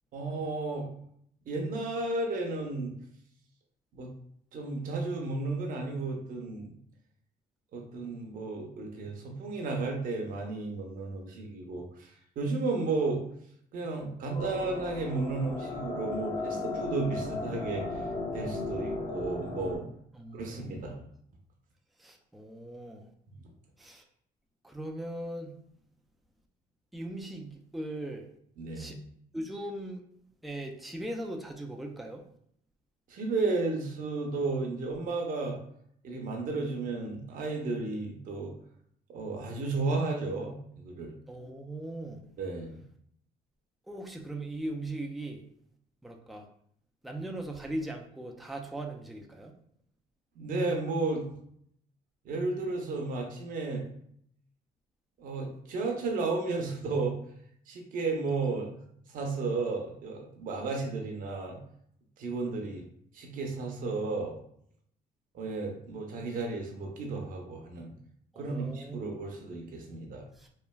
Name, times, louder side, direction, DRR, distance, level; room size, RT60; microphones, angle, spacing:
voice 1, 0.1-0.9 1.5-2.9 3.9-4.1 4.5-6.7 7.7-13.2 13.7-18.0 18.3-19.8 20.3-21.1 28.6-29.0 33.1-35.6 36.0-38.5 39.1-41.1 42.4-42.8 50.4-51.2 52.2-53.9 55.2-57.2 57.7-58.8 59.1-61.6 62.2-62.8 63.1-64.3 65.3-67.9 68.4-70.2, right 3 dB, 55° right, 0 dB, 0.7 m, -33 dB
sound 1, 14.3-19.8, left 3 dB, 30° left, 0.7 m, -35 dB
voice 2, 20.2-20.9 22.0-23.0 23.8-24.0 24.6-25.6 26.9-28.3 28.8-29.0 29.3-30.0 30.4-32.2 41.3-42.2 43.9-45.4 46.0-46.5 47.0-49.5 68.3-69.0 70.4-70.5, right 1 dB, ahead, 2 dB, 0.3 m, -39 dB
3.0 x 2.4 x 2.2 m, 0.67 s
cardioid pair, 110°, 17 cm